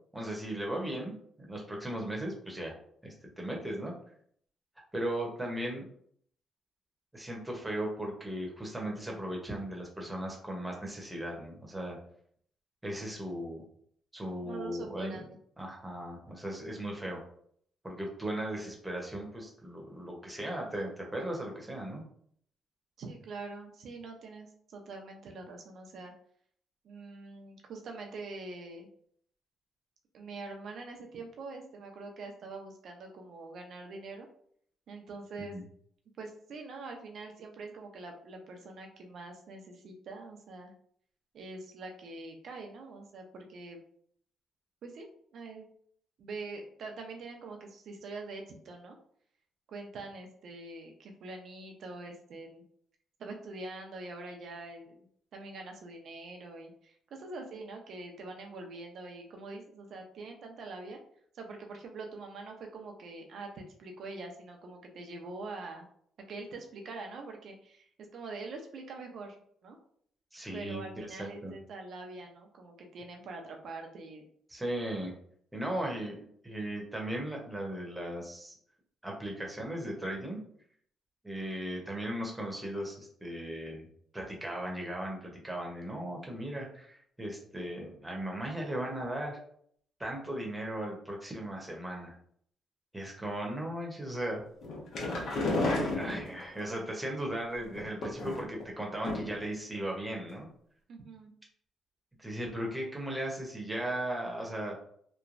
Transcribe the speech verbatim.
O sea, si le va bien en los próximos meses, pues ya, este, te metes, ¿no? Pero también siento feo porque justamente se aprovechan de las personas con más necesidad, ¿no? O sea, ese es su No lo su el superan. ajá, o sea, es es muy feo, porque tú en la desesperación, pues, lo lo que sea, te te aferras a lo que sea, ¿no? Sí, claro. Sí, no, tienes totalmente la razón. O sea, mm, justamente mi hermana en ese tiempo, este, me acuerdo que estaba buscando como ganar dinero. Entonces, Ujú. pues sí, ¿no? Al final siempre es como que la, la persona que más necesita, o sea, es la que cae, ¿no? O sea, porque, pues sí, eh, ve, ta- también tienen como que sus historias de éxito, ¿no? Cuentan, este, que fulanito, este, estaba estudiando y ahora ya eh, también gana su dinero y cosas así, ¿no? Que te van envolviendo y como dices, o sea, tienen tanta labia. O sea, porque por ejemplo tu mamá no fue como que, ah, te explicó ella, sino como que te llevó a, a que él te explicara, ¿no? Porque es como de él lo explica mejor, ¿no? Pero Sí, al final es exacto. esa labia, ¿no? Como que tienen para atraparte y Sí, y no, y y también la la de las aplicaciones de trading, eh, también unos conocidos, este, platicaban, llegaban y platicaban de: "No, que mira, este, a mi mamá ya le van a dar tanto dinero la próxima semana". Y es como, no manches, o sea, ay, o sea, te hacían dudar de desde el principio porque te contaban que ya les iba bien, ¿no? Ujú. Te decía: "¿Pero qué? ¿Cómo le haces?". Y ya, o sea,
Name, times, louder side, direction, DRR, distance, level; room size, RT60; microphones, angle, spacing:
voice 1, 0.1-2.8 3.0-3.9 4.9-5.9 7.1-12.0 12.8-13.6 14.1-15.2 15.6-17.2 17.8-22.0 35.4-35.6 70.3-71.5 74.5-75.1 75.5-78.5 79.0-80.4 81.2-83.9 84.1-89.4 90.0-92.1 92.9-94.4 95.6-100.5 102.2-104.8, right 1 dB, 10° right, -1 dB, 0.9 m, -37 dB
voice 2, 14.4-15.4 23.0-26.1 26.8-28.9 30.1-34.3 34.9-35.6 36.2-40.7 41.3-43.8 44.8-45.6 46.2-49.0 49.7-52.6 53.2-55.1 55.3-61.0 61.3-65.8 66.3-69.4 69.6-69.8 70.5-74.2 100.9-101.3, right 3 dB, 65° right, 3 dB, 0.6 m, -44 dB
sound 1, 94.6-96.7 97.7-98.6 99.0-99.5 99.7-99.8 100.2-100.3, left 2 dB, 65° left, 0.9 m, -32 dB
3.0 x 2.2 x 2.5 m, 0.63 s
cardioid pair, 90°, 0 cm